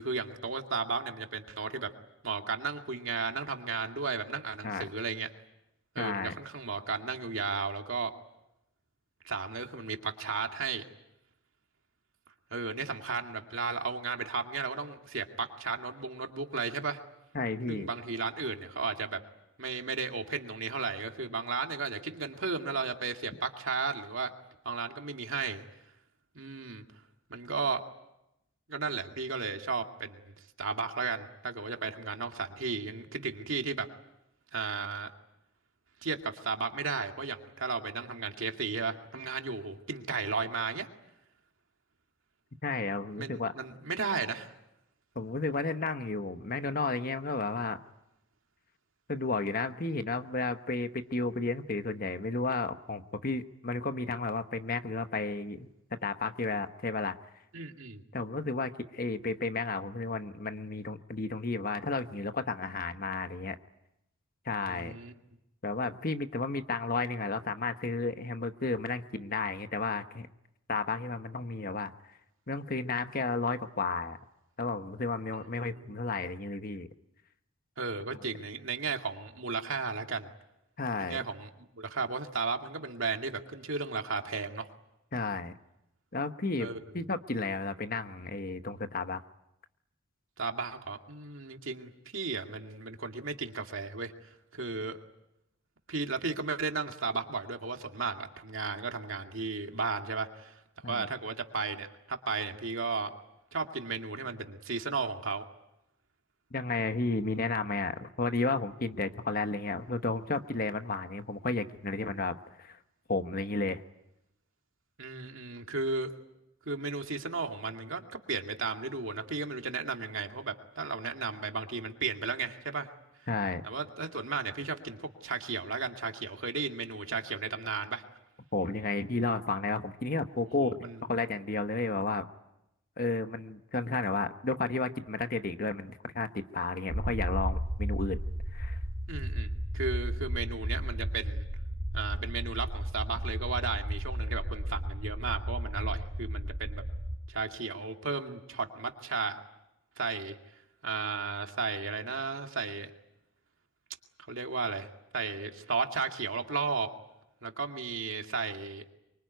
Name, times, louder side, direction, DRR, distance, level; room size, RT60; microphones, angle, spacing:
voice 1, 0.0-1.9 2.2-5.3 5.9-8.1 9.2-10.8 12.5-17.0 17.7-19.2 19.6-24.3 24.6-25.6 26.3-26.8 27.3-27.8 28.7-30.2 30.6-33.9 34.5-35.1 36.0-40.9 43.2-44.5 57.5-58.0 64.7-65.1 75.6-76.0 77.8-80.3 81.0-84.7 86.6-86.8 90.4-94.1 94.5-95.0 95.9-103.1 103.5-105.5 115.0-116.1 116.7-122.9 123.6-128.0 130.6-131.0 139.1-139.5 139.7-141.4 141.9-146.8 147.3-149.4 150.0-150.4 150.8-152.9 154.3-154.9 155.1-156.9 157.4-158.8, right 4 dB, 85° right, 4 dB, 2.3 m, -34 dB
voice 2, 6.0-6.3 17.3-17.9 42.6-43.5 45.1-47.8 49.1-55.7 56.0-57.2 58.1-63.6 64.4-65.0 65.6-70.3 70.7-71.9 72.5-74.2 74.6-76.9 80.8-81.2 85.1-85.5 86.1-86.7 86.9-89.2 100.8-101.1 106.5-112.8 113.1-113.8 123.3-123.6 128.5-130.7 131.1-132.2 133.0-138.2 138.5-138.8, left 3 dB, 45° left, 9 dB, 1.1 m, -32 dB
sound 1, 136.9-147.2, equal, 35° right, 3.4 m, -34 dB
24.5 x 24.0 x 9.3 m, 0.85 s
head